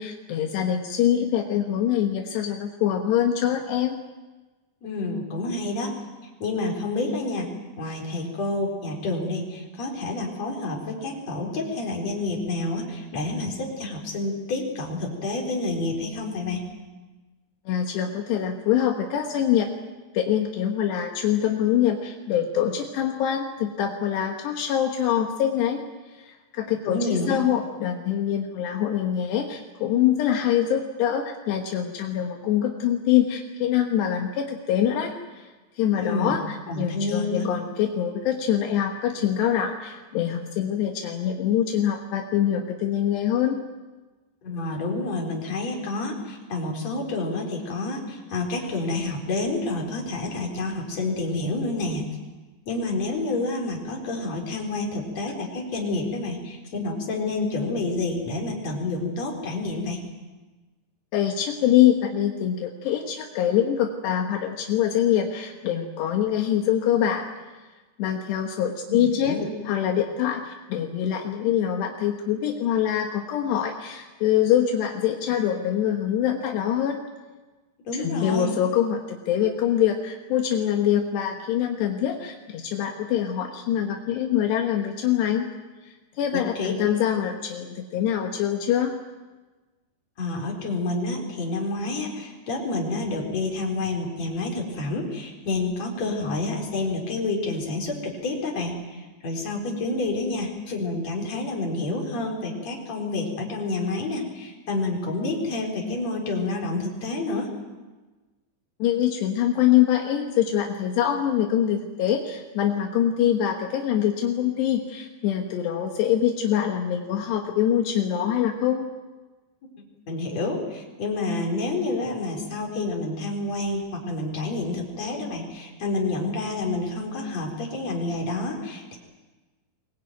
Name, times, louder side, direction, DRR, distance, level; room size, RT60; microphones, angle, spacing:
voice 1, 0.0-4.0 17.7-19.7 20.2-25.8 26.1-35.5 35.8-43.6 61.1-67.3 68.0-69.4 69.7-77.0 77.9-85.5 85.8-89.0 108.8-118.9, left 10 dB, 80° left, 3 dB, 3.5 m, -24 dB
voice 2, 4.8-5.9 6.4-7.5 7.8-16.7 26.9-27.4 35.9-36.3 36.7-37.5 44.4-52.1 52.7-60.0 68.9-69.5 77.9-78.5 86.3-86.7 90.2-107.5 120.1-129.0, left 2 dB, 40° left, 0 dB, 5.2 m, -29 dB
24.0 x 20.5 x 9.3 m, 1.2 s
omnidirectional pair, 4.9 m